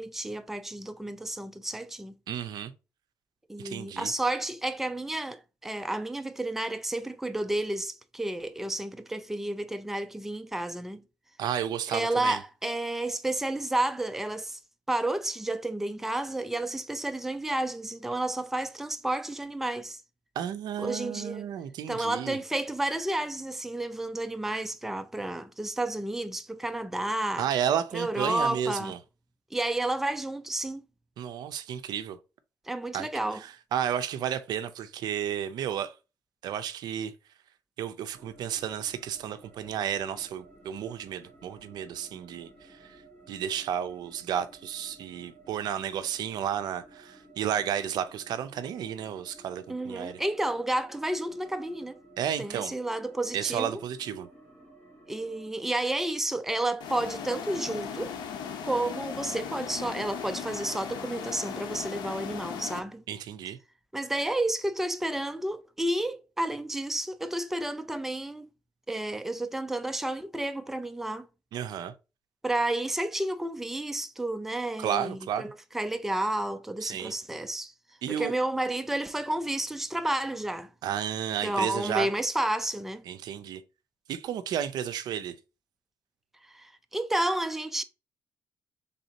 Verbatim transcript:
emitir a parte de documentação, tudo certinho. Uhum. E Entendi. A sorte é que a minha, é, a minha veterinária, que sempre cuidou deles, porque eu sempre preferia veterinário que vinha em casa, né? Ah, eu gostava Ela também. é especializada, ela s- parou de de atender em casa e ela se especializou em viagens, então ela só faz transporte de animais hoje em dia. Ah, Então ela tem entendi. feito várias viagens assim, levando animais para para os Estados Unidos, para o Canadá, Ah, ela para acompanha Europa. mesmo. E aí ela vai junto, sim. Nossa, que incrível. É muito Ah, que- legal. ah, eu acho que vale a pena, porque, meu, eu acho que eu, eu fico me pensando nessa questão da companhia aérea. Nossa, eu, eu morro de medo, morro de medo, assim, de, de deixar os gatos e pôr na negocinho lá na, e largar eles lá, porque os caras não tá nem aí, né? Os caras da companhia Uhum. aérea. Então, o gato vai junto na cabine, né? É, Tem então, esse lado esse é o lado positivo. positivo. E, e aí é isso. Ela pode tanto ir junto, como você pode só. Ela pode fazer só a documentação para você levar o animal, sabe? Entendi. Mas daí é isso que eu tô esperando. E, além disso, eu tô esperando também. É, eu tô tentando achar um emprego pra mim lá. Aham. Pra ir certinho com visto, né? Claro, E pra não claro. ficar ilegal, todo esse Sim. processo. E Porque o. meu marido, ele foi com visto de trabalho já. Ah, a empresa Então, bem já. mais fácil, né? Entendi. E como que a empresa achou ele? Então, a gente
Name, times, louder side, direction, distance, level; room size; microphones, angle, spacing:
voice 1, 0.0-2.1 3.5-11.0 11.9-14.6 14.9-20.0 20.8-21.5 21.9-27.5 27.9-28.9 29.5-30.8 32.7-33.4 49.7-52.0 52.4-53.8 55.1-58.1 58.6-63.0 63.9-68.5 68.9-71.3 72.4-77.7 78.1-80.7 81.4-83.0 86.5-87.8, right 1 dB, 5° right, 0.4 m, -31 dB
voice 2, 2.3-2.7 3.6-4.1 11.4-12.4 20.4-22.4 27.4-29.0 31.2-32.2 32.9-33.1 33.3-35.9 36.4-37.1 37.8-43.0 43.3-50.2 52.2-52.7 53.3-54.3 63.1-63.6 71.5-71.9 74.8-75.5 76.8-77.1 78.0-78.3 80.8-82.1 83.1-83.6 84.1-85.4, right 9 dB, 75° right, 0.5 m, -32 dB
sound 1, 38.1-55.5, right 2 dB, 25° left, 1.7 m, -54 dB
sound 2, 56.8-62.8, left 7 dB, 85° left, 0.7 m, -37 dB
3.5 x 2.7 x 3.9 m
cardioid pair, 90°, 7 cm